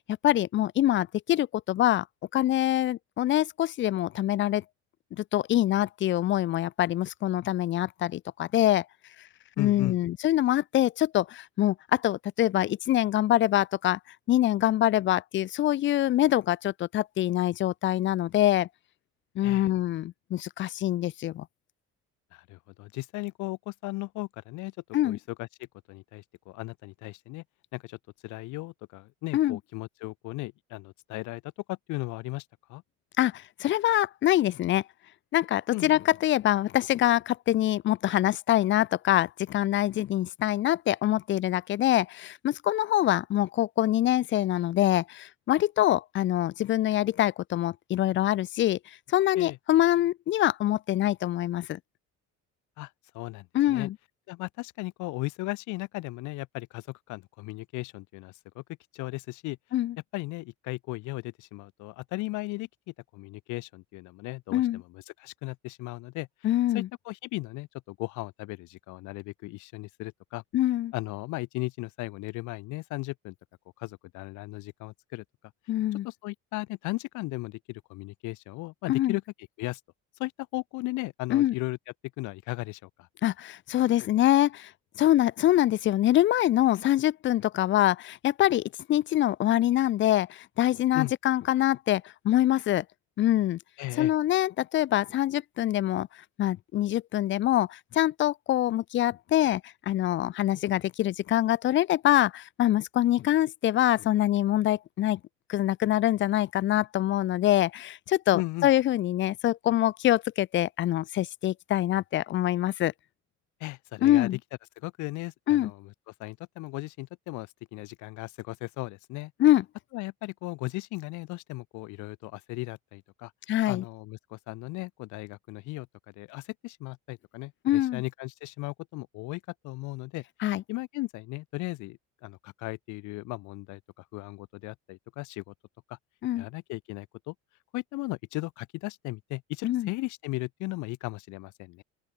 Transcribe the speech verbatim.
やっぱりもう今できることは、お金をね、少しでも貯められるといいなっていう思いもやっぱり息子のためにあったりとかで、ううんうん。ん、そういうのもあって、ちょっともうあと例えばいちねん頑張ればとか、にねん頑張ればっていう、そういう目処がちょっと立っていない状態なので、うーええ。ん、難しいんですよ。なるほど。実際にこうお子さんの方からね、ちょっとこううん、忙しいことに対して、こうあなたに対してね、なんかちょっと辛いよとかね、こうん。う気持ちをこうね、あの伝えられたとかっていうのはありましたか？あ、それはないですね。なんかどちらうんうん。かといえば、私が勝手にもっと話したいなとか、時間大事にしたいなって思っているだけで、息子の方はもう高校にねん生なので、割とあの自分のやりたいこともいろいろあるし、そんなにええ。不満には思ってないと思います。あ、そうなんですね。うん、じゃ、ま、確かにこうお忙しい中でもね、やっぱり家族間のコミュニケーションというのはすごく貴重ですし、うん、やっぱりね、一回こう家を出てしまうと、当たり前にできていたコミュニケーションっていうのもね、どうしてうん、も難しくなってしまうので、うん、そういったこう日々のね、ちょっとご飯を食べる時間をなるべく一緒にするとか、うん、あの、ま、いちにちの最後寝る前にね、さんじゅっぷんとかこう家族団らんの時間を作るとか、うん、ちょっとそういったね、短時間でもできるコミュニケーションを、ま、できうん、る限り増やすと、そういった方向でね、あの、うん。色々とやっていくのはいかがでしょうか？あ、そうですね。そうなそうなんですよ。寝る前のさんじゅっぷんとかは、やっぱりいちにちの終わりなんで、大事うん。な時間かなって思います。うん。ええええ。そのね、例えばさんじゅっぷんでも、まあ、にじゅっぷんでも、ちゃんとこう向き合って、あの、話ができる時間が取れれば、まあ、息子に関してはそんなに問題ないくなくなるんじゃないかなと思うので、ちょっとうんうん。そういう風にね、そこも気をつけて、あの、接していきたいなって思います。ええ、それがでうん、きたらすごくね、うん、あの、息子さんにとってもご自身にとっても素敵な時間が過ごせそうですね。うん。あとはやっぱりこう、ご自身がね、どうしてもこう、色々と焦りだったりとか、はい。あの、息子さんのね、こう大学の費用とかで焦ってしまったりとかね、プレッシャーうん。に感じてしまうことも多いかと思うので、はい。今現在ね、とりあえず、あの、抱えている、ま、問題とか不安事であったりとか、仕事とか、うん、やらなきゃいけないこと、こういったものを一度書き出してみて、一度うん。整理してみるっていうのもいいかもしれませんね。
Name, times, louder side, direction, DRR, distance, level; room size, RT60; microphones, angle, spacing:
voice 1, 0.2-2.0 2.3-4.6 5.2-8.9 9.6-14.0 14.3-18.7 19.4-21.5 24.9-25.2 29.3-29.6 33.2-34.8 35.3-48.8 49.1-51.8 53.5-54.0 59.7-60.0 64.5-64.8 66.4-66.9 70.5-70.9 75.7-76.1 78.9-79.2 81.3-81.5 83.2-84.7 85.0-92.8 93.2-93.6 94.0-96.1 96.4-99.6 99.9-105.2 105.5-112.9 114.0-114.4 115.5-115.7 119.4-119.6 123.5-123.8 127.6-128.0 130.4-130.6 136.2-136.5 139.6-139.9, left 13 dB, 40° left, 0.5 m, -25 dB
voice 2, 9.6-10.0 19.4-19.7 22.3-24.7 25.0-25.5 25.9-27.4 27.7-28.0 28.2-32.8 35.7-36.0 49.3-49.6 52.8-53.9 54.3-58.6 58.9-59.6 60.1-62.7 63.1-66.3 66.7-70.4 70.9-73.3 73.8-75.2 76.0-79.2 79.6-79.8 80.2-81.8 82.2-83.1 90.9-91.1 93.8-94.1 108.3-108.7 113.6-114.3 114.8-115.9 116.2-119.3 119.9-123.3 123.7-125.9 126.1-130.2 130.7-135.5 135.9-136.0 136.4-137.3 137.7-141.8, left 21 dB, 90° left, 1.6 m, -36 dB
open air
cardioid pair, 150°, 29 cm